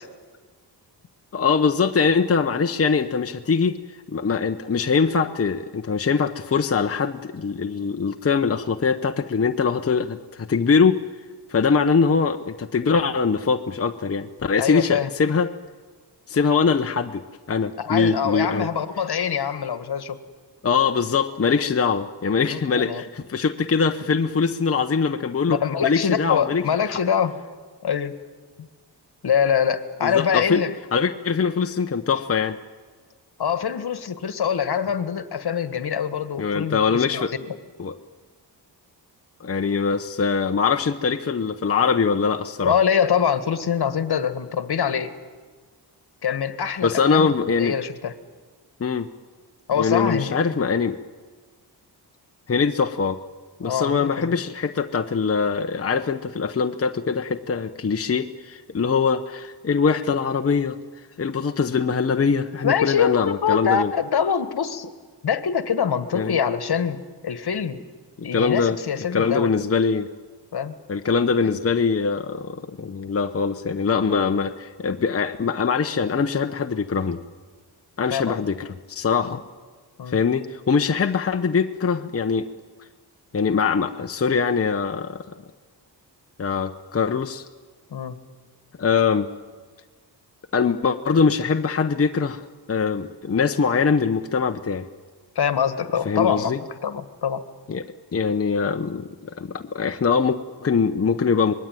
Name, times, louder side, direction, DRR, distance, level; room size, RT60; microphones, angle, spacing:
voice 1, 1.3-3.8 4.1-11.0 11.5-15.5 16.3-17.2 17.5-18.7 20.6-27.0 30.0-30.6 30.9-32.6 36.4-37.3 37.8-37.9 39.4-42.8 46.8-47.7 48.8-49.1 49.7-51.0 52.5-53.2 53.6-60.8 61.2-63.9 66.1-66.4 68.2-68.8 69.1-70.1 70.9-77.2 78.0-79.4 80.1-82.5 83.3-85.2 86.4-87.5 88.8-89.3 90.5-92.4 92.7-94.9 96.1-96.6 97.7-101.5, left 5 dB, 35° left, 6 dB, 0.9 m, -22 dB
voice 2, 14.6-15.1 17.8-20.2 22.4-23.0 25.5-27.4 27.8-28.2 29.2-30.7 33.4-37.3 42.6-45.1 46.2-47.3 47.6-48.1 49.7-50.4 53.6-54.4 62.6-64.9 65.2-67.0 67.2-67.8 68.2-69.6 70.5-70.7 71.4-71.6 78.1-78.4 79.2-79.4 80.0-80.2 87.9-88.2 95.3-96.5 96.8-97.4, left 7 dB, 60° left, 12 dB, 1.7 m, -24 dB
25.0 x 20.5 x 9.2 m, 1.5 s
cardioid pair, 100°, 43 cm